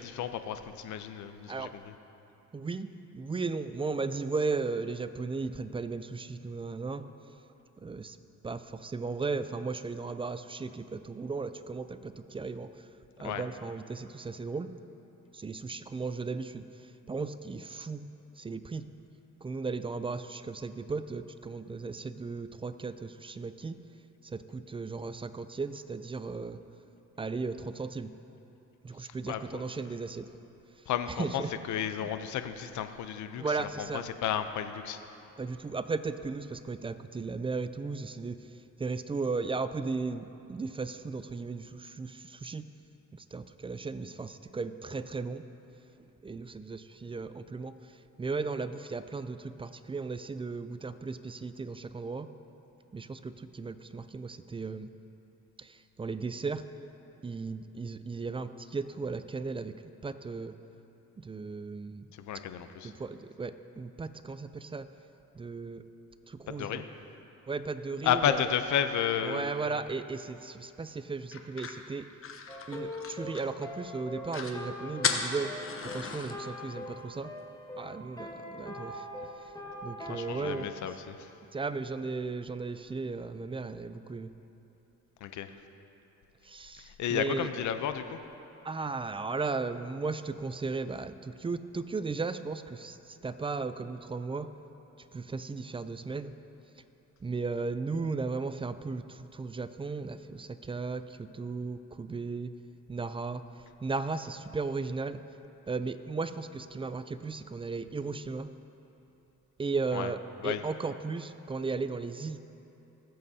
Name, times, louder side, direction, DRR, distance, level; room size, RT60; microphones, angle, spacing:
voice 1, 0.0-1.7 13.2-13.4 29.3-29.6 30.9-35.0 62.2-62.9 66.5-66.9 68.0-69.6 80.1-81.3 85.2-85.5 86.8-88.2 109.9-110.1 110.4-110.6, left 9 dB, 70° left, 9 dB, 0.7 m, -32 dB
voice 2, 2.5-7.1 7.8-8.2 8.4-12.9 13.2-14.7 15.3-18.9 19.4-23.8 24.2-26.6 27.2-28.1 28.8-30.4 31.1-31.5 33.4-34.1 35.4-42.7 43.1-45.5 46.2-52.3 52.9-54.9 55.6-56.6 57.2-59.7 60.0-60.5 61.2-62.1 62.8-64.9 65.3-65.8 66.3-66.8 67.5-68.5 69.2-72.1 72.7-77.3 77.8-79.1 79.4-79.5 79.8-80.8 81.5-84.3 86.4-87.5 88.6-94.5 95.1-96.3 97.2-102.5 102.9-105.2 105.7-108.5 109.6-112.4, right 4 dB, 20° right, 12 dB, 0.4 m, -36 dB
sound 1, 71.3-73.7 74.0-74.1 74.3-74.6 75.0-76.3, left 5 dB, 45° left, 0.9 m, -35 dB
sound 2, 72.5-80.6, left 1 dB, 10° left, 1.3 m, -42 dB
19.0 x 7.7 x 2.8 m, 3.0 s
cardioid pair, 90°, 30 cm